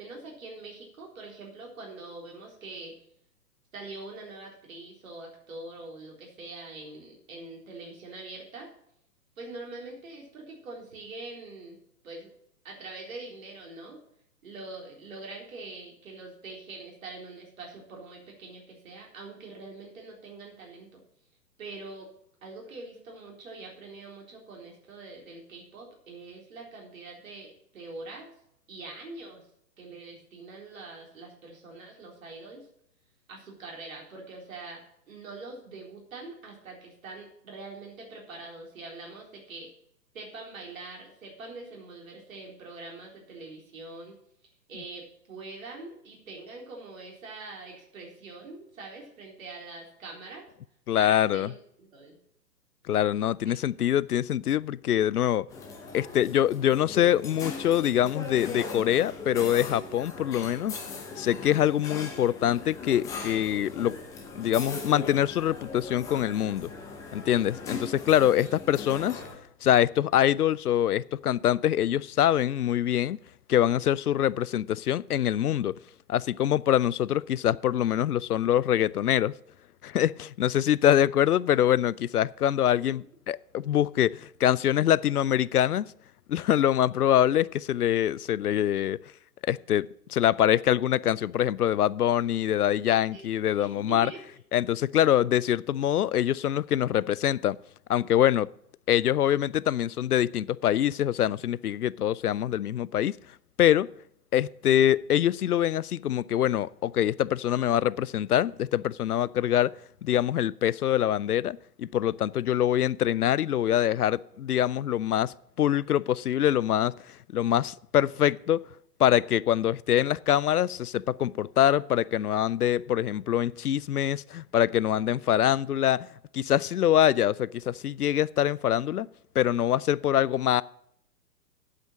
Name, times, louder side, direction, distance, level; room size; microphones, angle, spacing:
voice 1, 0.0-2.9 3.7-8.7 9.4-12.3 12.6-14.0 14.4-21.0 21.6-22.1 22.4-28.3 28.7-29.5 29.8-32.7 33.3-34.8 35.1-39.7 40.1-44.2 44.7-50.5 51.0-51.6 51.9-52.2 53.4-53.6 68.4-68.5 93.1-93.3 93.6-94.2, right 3 dB, 55° right, 4.0 m, -44 dB
voice 2, 50.9-51.5 52.9-55.5 55.9-60.8 61.2-63.9 64.4-66.7 67.1-69.2 69.6-73.2 73.5-75.7 76.1-79.3 79.8-85.9 86.3-89.0 89.5-94.1 94.5-97.6 97.9-98.5 98.9-103.2 103.6-103.9 104.3-109.7 110.0-118.6 119.0-126.1 126.3-129.1 129.4-130.6, left 11 dB, 65° left, 0.5 m, -24 dB
sound 1, 55.5-69.3, left 3 dB, 5° left, 0.7 m, -39 dB
8.4 x 7.8 x 7.3 m
figure-of-eight pair, 125°, 49 cm